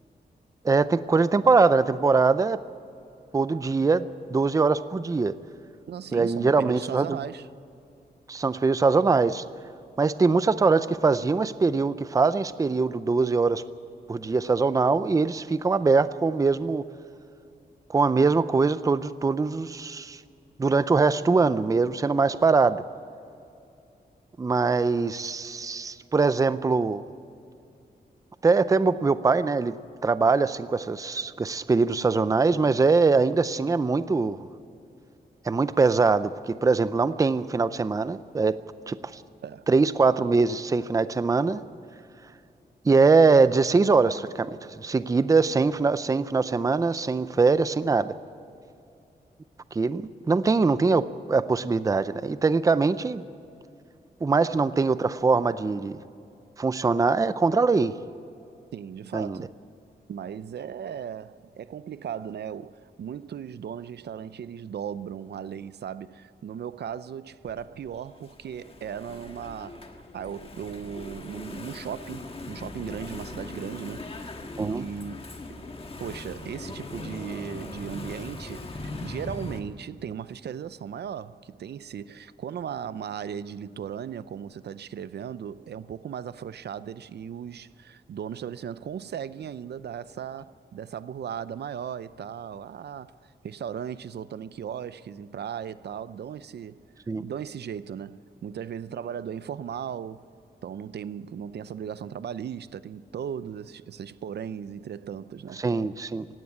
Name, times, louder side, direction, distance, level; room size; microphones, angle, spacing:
voice 1, 0.6-2.6 3.3-5.4 6.1-7.2 8.3-9.4 10.0-13.6 14.1-16.8 17.9-20.2 20.6-22.8 24.4-27.0 28.4-29.8 30.0-34.4 35.4-38.6 38.9-39.2 39.7-41.6 42.8-48.1 49.7-53.2 54.2-56.0 56.6-57.9 59.1-59.4 74.6-74.9 97.1-97.2 105.6-106.3, right 4 dB, 20° right, 0.5 m, -22 dB
voice 2, 5.9-7.5 39.4-39.7 58.7-59.5 60.1-69.8 70.1-74.3 74.6-75.2 75.5-75.7 76.0-96.8 97.2-100.3 100.6-105.6, right 8 dB, 85° right, 0.6 m, -37 dB
Engine / Mechanisms, 67.4-79.6, left 2 dB, 35° left, 1.5 m, -40 dB
17.5 x 17.0 x 8.7 m
wide cardioid pair, 175°, 17 cm